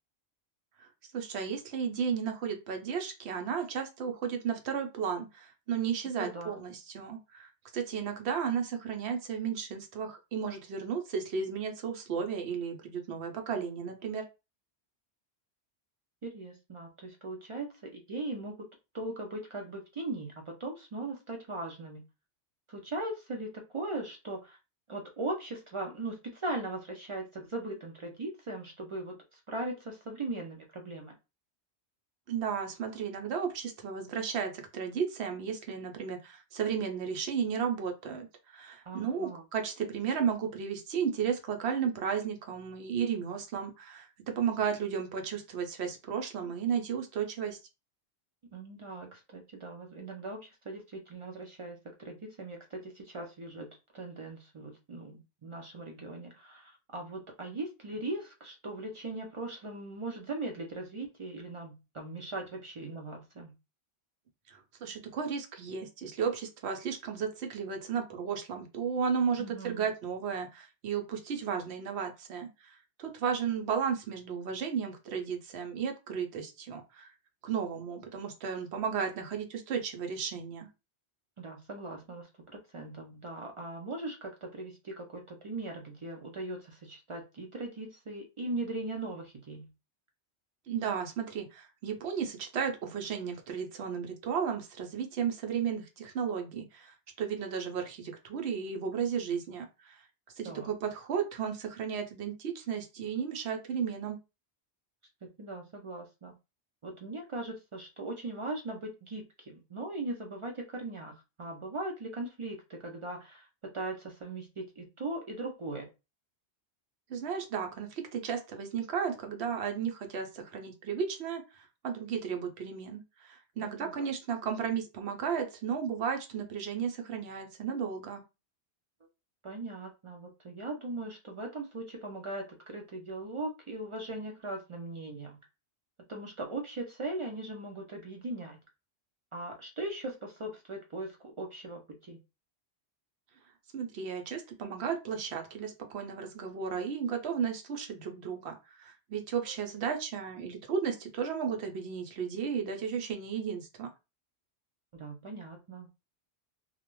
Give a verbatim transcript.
Слушай, а если идея не находит поддержки, она часто уходит на второй план, но не Это исчезает да. полностью. Кстати, иногда она сохраняется в меньшинствах и может вернуться, если изменятся условия или придет новое поколение, например. Интересно. То есть, получается, идеи могут долго быть как бы в тени, а потом снова стать важными. Случается ли такое, что вот общество, ну, специально возвращается к забытым традициям, чтобы вот справиться с современными проблемами? Да, смотри, иногда общество возвращается к традициям, если, например, современные решения не работают. Ну, в Ага, качестве примера могу привести интерес к локальным праздникам и и ремеслам. Это помогает людям почувствовать связь с прошлым и найти устойчивость. м, да, кстати, да, воз- иногда общество действительно возвращается к традициям. Я, кстати, сейчас вижу эту тенденцию вот, ну, в нашем регионе. А вот, а есть ли риск, что влечение прошлым может замедлить развитие или на, там, мешать вообще инновациям? Слушай, такой риск есть. Если общество слишком зацикливается на прошлом, то оно может Мгм. отвергать новое и упустить важные инновации. Тут важен баланс между уважением к традициям и открытостью к новому, потому что он помогает находить устойчивое решение. Да, согласна на сто процентов. Да. А можешь как-то привести какой-то пример, где удается сочетать и традиции, и внедрение новых идей? Да, смотри, в Японии сочетают уважение к традиционным ритуалам с развитием современных технологий, что видно даже в архитектуре и в образе жизни. Кстати, такой Так, подход, он сохраняет идентичность и не мешает переменам. кстати, да, согласна. Вот мне кажется, что очень важно быть гибким, но и не забывать о корнях. А бывают ли конфликты, когда пытаются совместить и то, и другое? Ты знаешь, да, конфликты часто возникают, когда одни хотят сохранить привычное, а другие требуют перемен. Иногда, Это да. конечно, компромисс помогает, но бывает, что напряжение сохраняется надолго. Понятно. Вот я думаю, что в этом случае помогает открытый диалог и уважение к разным мнениям. Потому что общие цели, они же могут объединять. А что еще способствует поиску общего пути? Смотри, а часто помогают площадки для спокойного разговора и готовность слушать друг друга. Ведь общая задача или трудности тоже могут объединить людей и дать ощущение единства. Да, понятно.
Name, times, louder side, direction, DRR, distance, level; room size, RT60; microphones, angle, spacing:
voice 1, 1.1-14.2 32.3-47.6 64.5-77.1 77.4-80.7 90.7-100.0 100.4-104.2 117.1-128.2 143.7-153.9, right 7 dB, 75° right, 4 dB, 0.9 m, -34 dB
voice 2, 6.2-6.5 16.2-18.6 18.9-22.0 22.7-24.6 24.9-31.1 38.9-39.4 48.5-63.5 69.4-69.8 81.4-82.3 82.7-89.7 100.4-100.7 105.4-106.3 106.8-111.1 111.4-115.9 123.6-123.9 129.4-135.4 136.1-138.6 139.3-141.1 141.4-141.8 142.1-142.2 154.9-155.9, right 2 dB, 60° right, 1 dB, 0.3 m, -39 dB
2.4 x 2.1 x 3.0 m, 0.27 s
omnidirectional pair, 1.1 m